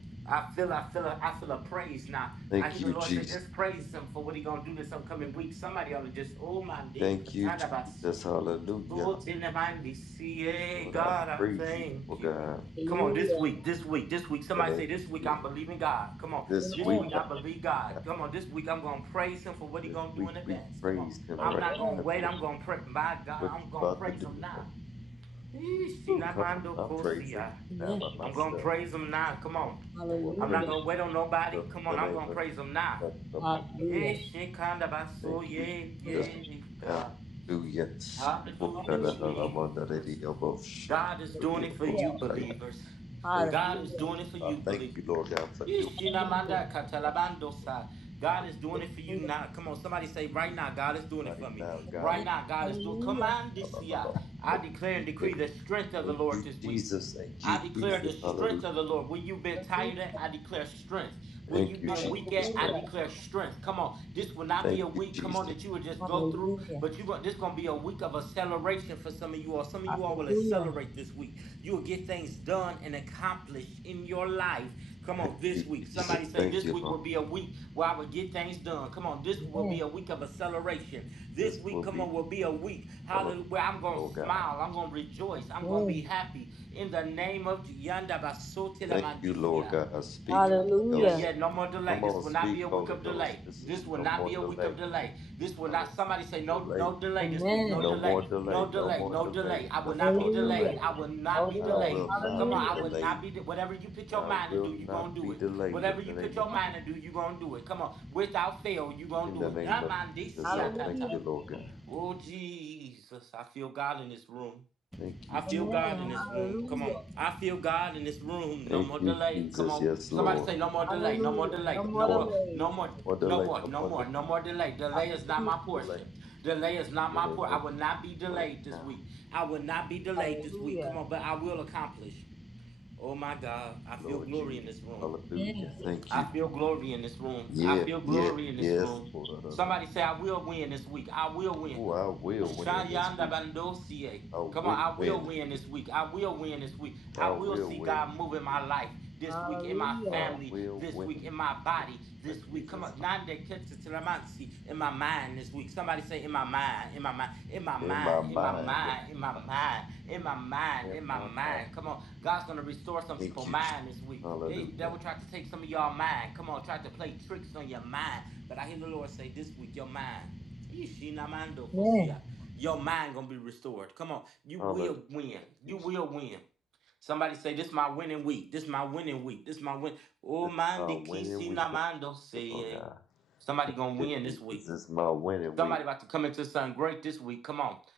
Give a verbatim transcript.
I feel, I feel, a, I feel a praise now. Thank I hear you, the Lord Jesus. Say, just praise Him for what He's gonna do this upcoming week. Somebody ought to just, oh my day. Thank you, Jesus. Hallelujah. God, I thank you. God. Come on, this week, this week, this week. Somebody say, this week I'm believing God. Come on, this, this week, week I believe God. Come on, this week I'm gonna praise Him for what He's gonna do in advance. Praise Him. I'm not gonna wait. I'm gonna pray. My God, I'm gonna praise Him now. I'm going to praise Him now. Come on. Hallelujah. I'm not going to wait on nobody. Come on, I'm going to praise Him now. Hallelujah. God is doing it for you, believers. God is doing it for you, believers. Thank you, Lord God, for doing God is doing it for you now. Come on, somebody say right now, God is doing it for me. Right now, God is doing it. Come on, this year. I declare and decree the strength of the Lord this week. I declare the strength of the Lord. When you've been tired at, I declare strength. When you've been weak at, I declare strength. Come on, this will not be a week, come on, that you will just go through, but you this is going to be a week of acceleration for some of you all. Some of you all will accelerate this week. You will get things done and accomplished in your life. Come on, this week. Somebody say this week will be a week where I will get things done. Come on, this will be a week of acceleration. This week, come on, will be a week, hallelujah, where I'm going to smile. I'm going to rejoice. I'm going to be happy in the name of Yanda Basote. Thank you, Lord God. Hallelujah. Yeah, no more delay. This will not be a week of delay. This will not be a week of delay. This will not, somebody say no, no delay. This week, no delay. No delay. No delay. I will not be delayed. I will not be delayed. Come on, I will not be, whatever you put your mind to do, you going to do it. Whatever you put your mind to do, you're going to do it. Come on. Without fail, you're going to do it. Thank you, Lord God. Oh, Jesus. I feel God in this room. Thank you. I feel God in this room. Come on. I feel God in this room. No more delay. Come on. Somebody say no more delay. No more delay. No more. No more. No more. No more. No more delay. Delay is not my portion. Delay is not my portion. I will not be delayed this week. I will not be delayed this week. Come on, but I will accomplish. Oh my God, I feel Lord glory Jesus. In this room. Hallelujah. Thank you. I feel glory in this room. Yeah, I feel glory yeah, in this yes. room. Somebody say, I will win this week. I will win. Oh, I will win. Come on, I will win this week. I will win this week. I, I will, will see win. God move in my life this week, in my family this win. Week, in my body this week. Come on, in my mind this week. Somebody say, in my mind, in my mind, in my mind, in my mind, in my mind, in my mind, in my mind. Come on, God's gonna restore some people's mind this week. The devil tried to take some of y'all mind. Come on, tried to play tricks on your mind. But I hear the Lord say, this week, your mind. Yeah. Your mind gonna be restored. Come on, you will win. You will win. Somebody say, this is my winning week. This is my winning week. This is my win. Oh, man, say somebody gonna win this week. This is my winning week. Somebody about to come into something great this week. Come on.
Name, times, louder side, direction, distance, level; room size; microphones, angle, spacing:
voice 1, 0.3-2.3 2.6-7.1 7.4-7.8 8.9-12.3 12.9-16.4 16.8-20.7 21.0-21.1 21.4-24.6 25.5-27.5 28.2-29.8 30.4-33.0 33.9-37.1 38.2-39.0 39.2-39.5 39.9-40.0 40.9-42.7 43.5-44.9 45.7-54.1 54.4-56.8 57.4-66.6 66.8-89.7 90.4-90.6 91.0-98.2 98.4-102.1 102.4-105.4 105.7-111.1 111.9-114.6 115.3-119.8 120.2-122.3 122.5-122.9 123.2-126.1 126.4-132.2 133.0-135.1 136.1-139.0 139.5-141.8 142.3-144.2 144.5-148.9 149.2-170.3 170.7-172.2 172.6-176.4 177.0-182.8 183.5-184.6 185.6-187.8, right 9 dB, 85° right, 1.1 m, -35 dB
voice 2, 2.5-3.4 7.0-7.5 8.0-9.1 10.8-11.1 11.4-11.8 12.1-12.6 14.6-14.8 15.2-15.3 16.5-17.0 19.8-21.6 23.4-23.5 23.8-24.3 26.1-26.4 26.8-27.5 27.8-28.7 30.1-30.6 31.5-31.6 31.9-32.4 33.0-33.6 35.2-35.7 36.1-36.3 36.8-37.0 37.5-38.3 38.6-41.0 41.5-42.0 42.3-42.4 43.3-43.5 44.4-45.9 51.2-52.1 53.7-54.1 55.2-55.3 56.0-57.9 58.2-58.6 61.5-62.1 62.4-62.7 64.6-64.8 65.1-65.4 75.2-75.3 75.5-75.6 75.9-76.9 81.4-82.1 83.1-83.3 83.9-84.3 88.9-90.4 90.9-91.1 91.9-93.3 94.0-94.7 95.7-95.9 96.5-96.9 97.7-99.9 100.2-100.8 101.6-102.4 102.7-103.2 104.1-106.3 109.2-109.9 110.4-111.7 115.0-115.4 118.7-120.5 122.1-122.2 123.1-123.5 123.8-123.9 125.8-126.0 127.1-127.6 128.3-128.4 128.7-128.8 134.0-134.6 135.0-136.2 137.5-138.3 138.6-139.6 141.7-143.3 144.3-145.3 147.1-148.0 150.1-151.3 152.3-152.8 157.8-158.9 160.8-161.6 163.2-163.7 164.2-164.9 174.6-174.9 175.7-175.9 180.8-181.6 182.5-183.0 184.0-185.8, left 9 dB, 80° left, 1.0 m, -35 dB
voice 3, 4.5-5.7 10.2-10.4 12.1-12.2 12.8-13.4 16.6-17.1 20.0-20.1 20.7-20.9 21.4-22.0 24.6-25.7 27.7-28.4 29.9-30.8 33.4-34.3 35.7-36.3 36.7-36.9 38.8-39.5 41.9-42.5 42.9-44.0 46.1-46.6 47.8-48.2 48.7-49.3 51.4-52.2 52.6-53.3 59.6-59.9 62.0-62.8 65.9-66.9 68.2-68.3 69.4-70.8 71.2-71.7 73.1-73.3 73.8-74.1 75.0-75.1 78.9-79.1 79.4-79.8 81.2-81.4 83.0-83.1 85.3-86.1 86.7-86.8 90.3-91.3 97.2-97.9 100.0-100.8 101.3-102.8 105.1-105.2 106.5-106.6 110.4-111.2 111.5-111.7 114.9-115.1 115.5-117.0 120.9-122.7 124.9-125.0 125.4-125.5 128.9-129.4 130.2-131.1 132.3-133.0 133.5-134.4 134.9-135.1 135.4-135.9 137.5-137.6 139.5-139.6 143.9-144.4 145.7-145.9 146.8-147.1 149.3-150.4 150.9-151.4 152.9-153.1 153.8-153.9 154.7-154.8 155.7-155.8 162.8-162.9 164.2-164.3 164.6-164.9 165.6-165.8 167.1-172.6, equal, ahead, 0.6 m, -34 dB
9.6 x 8.8 x 3.9 m
cardioid pair, 145°, 0 cm